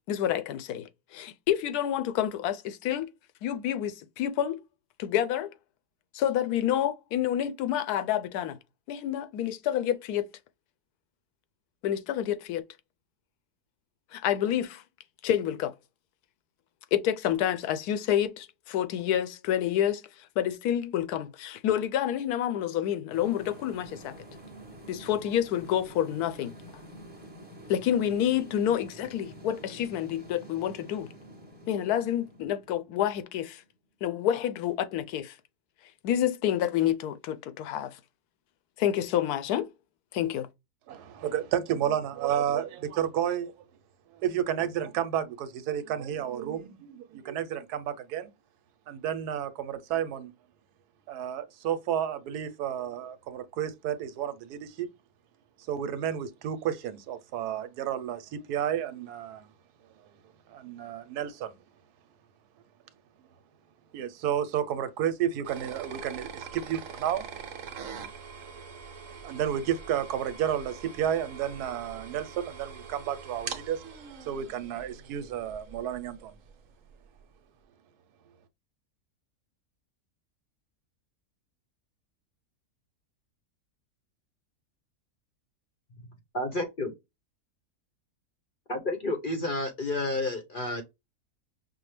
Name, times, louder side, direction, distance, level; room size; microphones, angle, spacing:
voice 1, 0.1-3.1 3.4-4.6 5.0-5.5 6.1-8.6 8.9-10.3 11.8-12.6 14.1-14.8 15.2-15.7 16.9-20.0 20.4-24.1 24.9-26.5 27.7-31.1 31.7-33.6 34.0-35.3 36.0-38.0 38.8-39.7 40.1-40.5, left 10 dB, 80° left, 1.1 m, -28 dB
wreck bg, 23.1-33.6, equal, 10° right, 0.8 m, -48 dB
voice 2, 40.9-43.5 44.1-48.3 48.9-50.3 51.1-54.9 55.7-59.5 60.5-61.6 63.9-67.3 69.2-73.8 74.2-76.3, right 9 dB, 85° right, 1.2 m, -31 dB
sound 1, 65.4-76.3, right 6 dB, 60° right, 1.1 m, -43 dB
voice 3, 86.3-86.9 88.7-90.8, left 2 dB, 50° left, 0.6 m, -30 dB
5.8 x 2.0 x 3.2 m
omnidirectional pair, 1.6 m